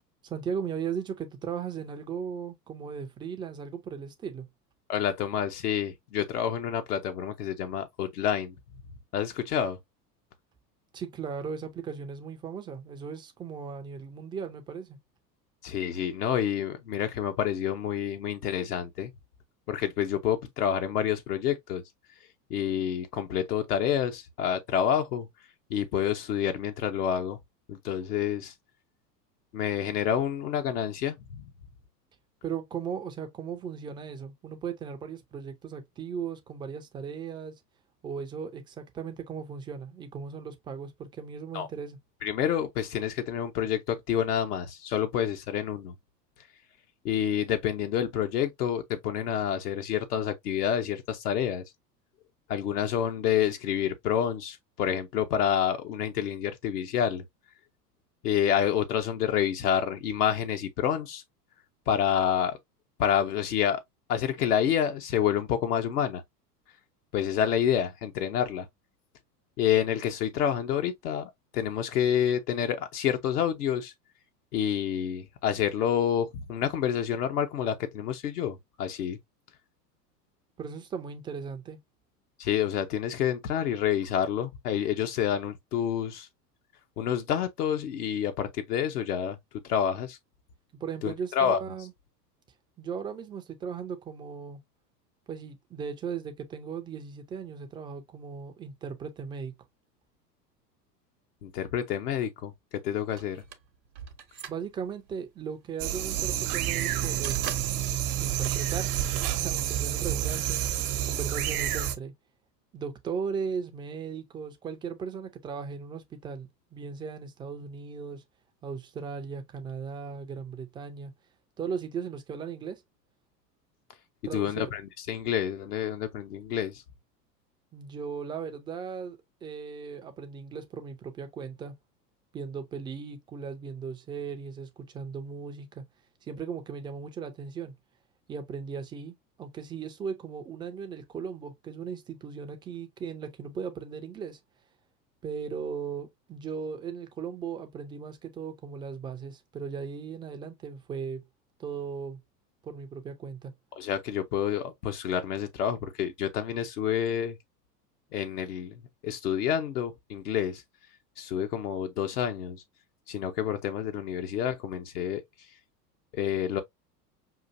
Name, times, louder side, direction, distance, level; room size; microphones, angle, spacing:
voice 1, 0.2-4.5 10.9-15.0 32.4-37.5 38.0-42.0 80.6-81.8 90.7-91.9 92.8-94.6 95.3-99.5 104.5-107.4 108.2-108.9 109.3-110.6 111.0-112.1 112.7-118.2 118.6-121.1 121.6-122.8 124.2-124.7 127.7-131.7 132.3-135.8 136.2-137.7 138.3-144.4 145.2-151.2 151.6-152.2 152.6-153.5, right 6 dB, 10° right, 0.3 m, -37 dB
voice 2, 4.9-8.5 9.1-9.8 15.6-19.1 19.7-21.8 22.5-25.3 25.7-27.4 27.7-28.5 29.5-31.4 41.5-41.7 42.2-45.9 47.0-51.6 52.5-57.2 58.2-61.2 61.9-62.6 63.0-63.8 64.1-66.2 67.1-68.7 69.6-73.9 74.5-79.2 82.4-86.3 87.0-89.4 89.6-90.2 91.0-91.6 101.4-102.5 102.8-103.4 124.3-126.8 153.8-157.4 158.1-160.6 161.2-162.6 163.1-165.5 166.1-166.6, left 9 dB, 65° left, 0.8 m, -28 dB
sound 1, 103.2-109.3, right 7 dB, 90° right, 0.9 m, -43 dB
sound 2, 105.8-112.0, right 11 dB, 60° right, 0.8 m, -29 dB
5.6 x 2.5 x 2.5 m
figure-of-eight pair, 85°, 50 cm